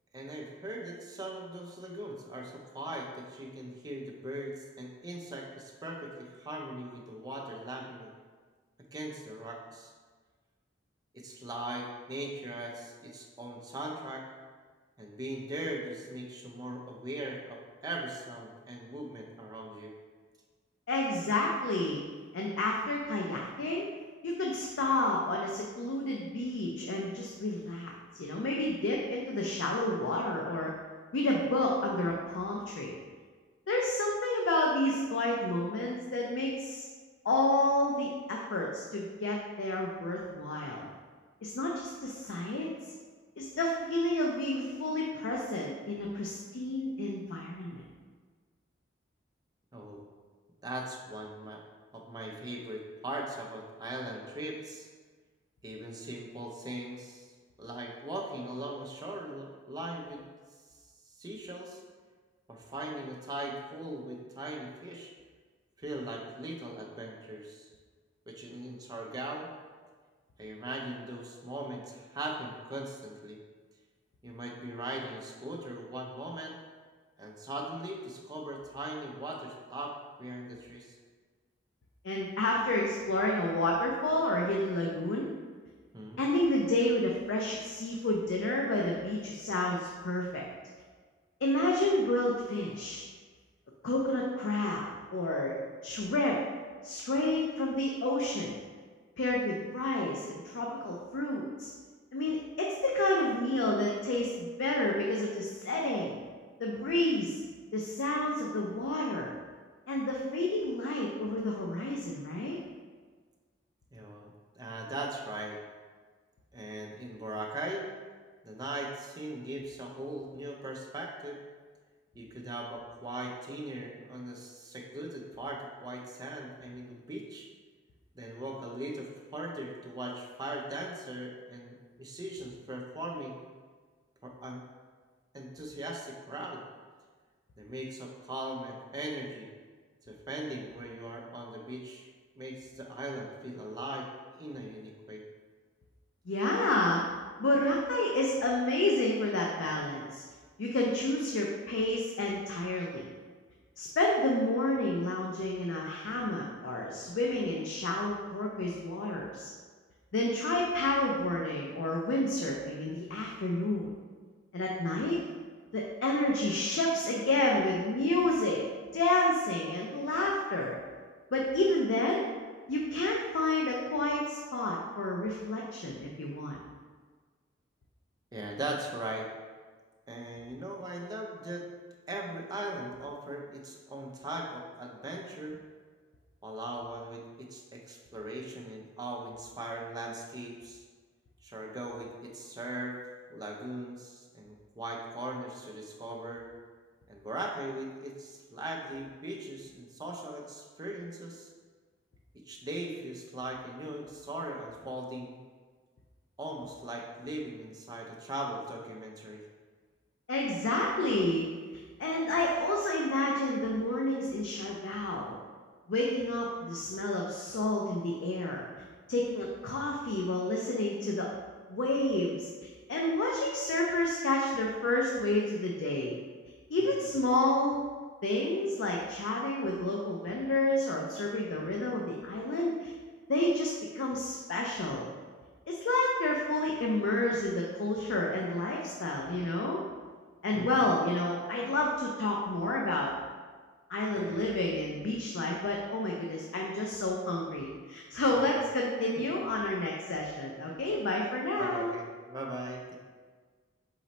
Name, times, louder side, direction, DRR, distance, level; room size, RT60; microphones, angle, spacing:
voice 1, 0.1-8.1 8.9-9.9 11.1-14.3 15.0-19.9 49.7-50.1 50.6-51.6 51.9-54.9 55.6-60.2 61.1-61.8 62.5-65.1 65.8-67.7 68.3-69.5 70.4-73.4 74.2-76.6 77.2-81.0 85.9-86.2 113.9-115.6 116.5-117.9 118.4-121.4 122.1-127.5 128.1-133.4 134.2-134.6 135.3-136.6 137.6-139.5 140.1-142.1 142.4-145.2 178.3-179.3 180.1-181.7 182.1-185.6 186.4-190.8 191.4-193.0 193.3-196.4 197.1-201.5 202.5-205.4 206.4-209.4 226.8-226.9 240.5-240.8 244.2-244.4 248.3-248.6 251.6-253.0, right 1 dB, 20° right, 0 dB, 0.5 m, -40 dB
voice 2, 20.9-22.0 22.3-23.9 24.2-27.9 28.2-30.7 31.1-33.0 33.7-36.9 37.2-40.9 41.4-42.7 43.4-47.8 82.0-85.3 86.2-90.4 91.4-93.0 93.8-95.5 95.8-96.4 96.8-98.6 99.2-101.7 102.1-106.2 106.6-107.4 107.7-109.3 109.9-112.6 146.3-147.0 147.4-150.2 150.6-153.1 153.8-159.5 160.1-163.9 164.5-165.2 165.7-170.8 171.3-172.3 172.7-176.6 210.3-211.5 212.0-215.4 215.9-218.6 219.1-221.3 221.7-226.2 226.7-227.8 228.2-232.9 233.3-235.1 235.7-239.8 240.4-243.2 243.9-252.0, left 2 dB, 90° left, -1 dB, 0.5 m, -30 dB
3.9 x 3.0 x 4.1 m, 1.5 s
head